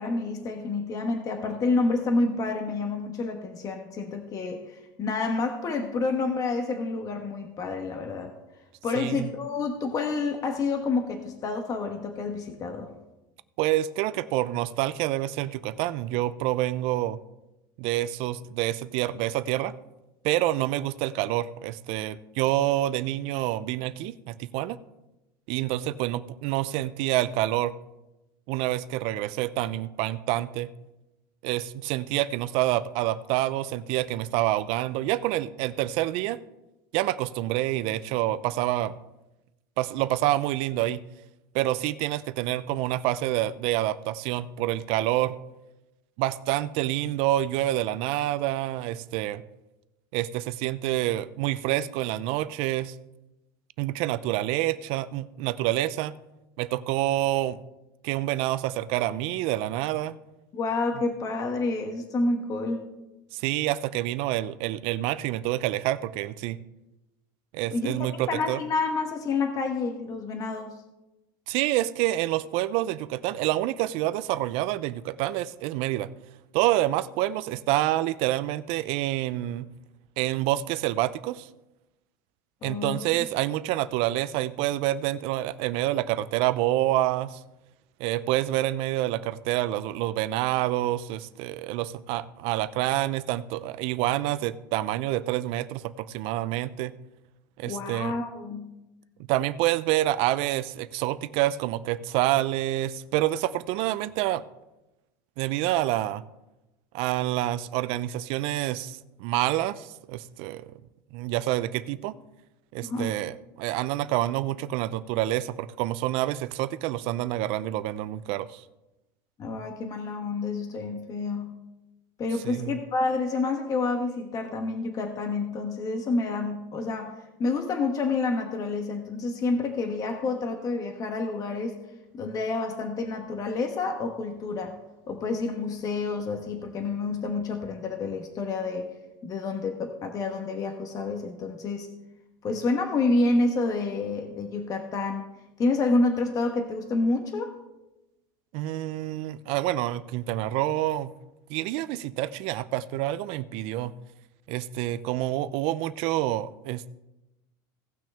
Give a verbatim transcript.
A mí está definitivamente, aparte el nombre está muy padre, me llama mucho la atención. Siento que nada más por el puro nombre ha de ser un lugar muy padre, la verdad. Por eso, ¿y Sí, tú, tú cuál ha sido como que tu estado favorito que has visitado? pues creo que por nostalgia debe ser Yucatán. Yo provengo de esos, de ese tier- de esa tierra, pero no me gusta el calor. Este, yo de niño vine aquí, a Tijuana, y entonces pues no, pu- no sentía el calor una vez que regresé tan impactante. Es- sentía que no estaba adap- adaptado, sentía que me estaba ahogando. Ya con el, el tercer día ya me acostumbré y de hecho pasaba, pas- lo pasaba muy lindo ahí. Pero sí tienes que tener como una fase de, de adaptación por el calor. Bastante lindo, llueve de la nada, este, este se siente muy fresco en las noches, mucha naturaleza, naturaleza. Me tocó que un venado se acercara a mí de la nada. ¡Wow! ¡Qué padre! Eso está muy cool. Sí, hasta que vino el, el, el macho y me tuve que alejar porque él sí es, es Dijiste muy que están así protector. nada más así en la calle, los venados. Sí, es que en los pueblos de Yucatán, en la única ciudad desarrollada de Yucatán es, es Mérida. Todos los demás pueblos está literalmente en, en bosques selváticos. Oh, Entonces hay mucha naturaleza. Ahí puedes ver dentro, en medio de la carretera boas, eh, puedes ver en medio de la carretera los, los venados, este, los a- alacranes, tanto iguanas de tamaño de tres metros aproximadamente. Este, wow. también puedes ver aves exóticas como quetzales, pero desafortunadamente a- debido a la, a las organizaciones malas, este, ya sabes de qué tipo, este, eh, andan acabando mucho con la naturaleza, porque como son aves exóticas, los andan agarrando y los venden muy caros. Ay, qué mala onda, eso está bien feo. Pero pues qué Sí. padre, se me hace que voy a visitar también Yucatán, entonces eso me da, o sea, me gusta mucho a mí la naturaleza, entonces siempre que viajo trato de viajar a lugares donde haya bastante naturaleza o cultura, o puedes ir museos o así, porque a mí me gusta mucho aprender de la historia de, de dónde, de a dónde viajo, ¿sabes? Entonces, pues suena muy bien eso de, de Yucatán. ¿Tienes algún otro estado que te guste mucho? Mm, ah, bueno, Quintana Roo. Quería visitar Chiapas, pero algo me impidió. Este, como hu- hubo mucho,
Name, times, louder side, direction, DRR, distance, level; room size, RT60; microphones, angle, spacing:
voice 1, 0.0-8.3 8.8-12.9 60.5-62.8 67.7-70.8 82.6-83.1 97.6-98.7 112.8-113.1 119.4-121.6 122.2-131.8 132.1-134.7 135.1-138.9 139.2-141.9 142.4-145.3 145.6-147.5, left 3 dB, 35° left, 4 dB, 1.3 m, -28 dB
voice 2, 9.0-9.3 13.6-17.2 17.8-19.7 20.2-24.8 25.5-27.7 28.5-30.7 31.4-36.4 36.9-39.0 39.8-41.0 41.5-45.4 46.2-49.4 50.1-52.9 53.8-56.1 56.6-57.6 58.0-60.2 63.3-66.6 67.5-68.6 71.5-76.1 76.5-79.7 80.2-81.5 82.6-87.4 88.0-96.9 97.6-98.2 99.3-104.4 105.4-106.2 106.9-110.7 111.1-112.1 112.7-118.6 122.4-122.8 148.5-151.1 151.5-153.9 154.5-156.9, right 15 dB, 60° right, 16 dB, 0.5 m, -27 dB
18.0 x 6.1 x 3.4 m, 0.97 s
supercardioid pair, 120°, 11 cm